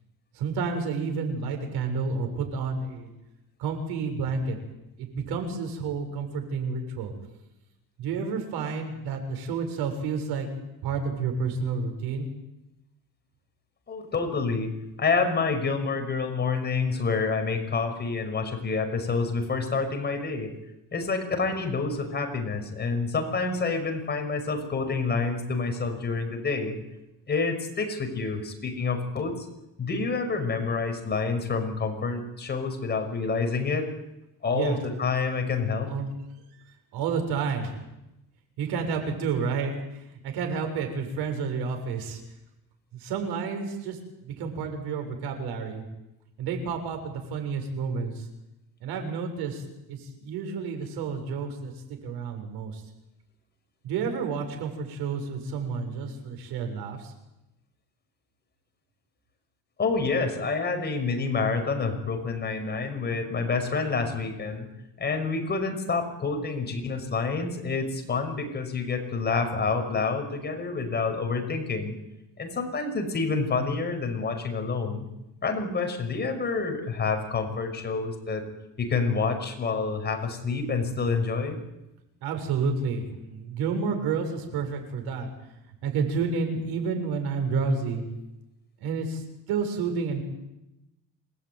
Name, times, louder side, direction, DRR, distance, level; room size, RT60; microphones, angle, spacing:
voice 1, 0.3-3.1 3.6-4.6 5.0-7.1 8.0-10.5 10.8-12.3 34.5-34.8 35.8-36.1 36.9-37.8 38.6-42.2 42.9-45.8 46.4-48.3 48.8-49.6 49.9-51.7 52.0-52.8 53.8-57.1 82.2-85.3 85.8-88.0 88.8-90.2, right 5 dB, 85° right, 5 dB, 7.3 m, -30 dB
voice 2, 13.9-14.7 15.0-20.5 20.9-26.8 27.3-29.3 29.8-33.9 34.4-35.9 59.8-64.7 65.0-71.9 72.4-75.0 75.4-78.5 78.8-81.6, left 4 dB, 25° left, 5 dB, 5.8 m, -28 dB
27.5 x 19.5 x 9.5 m, 0.93 s
cardioid pair, 150°, 38 cm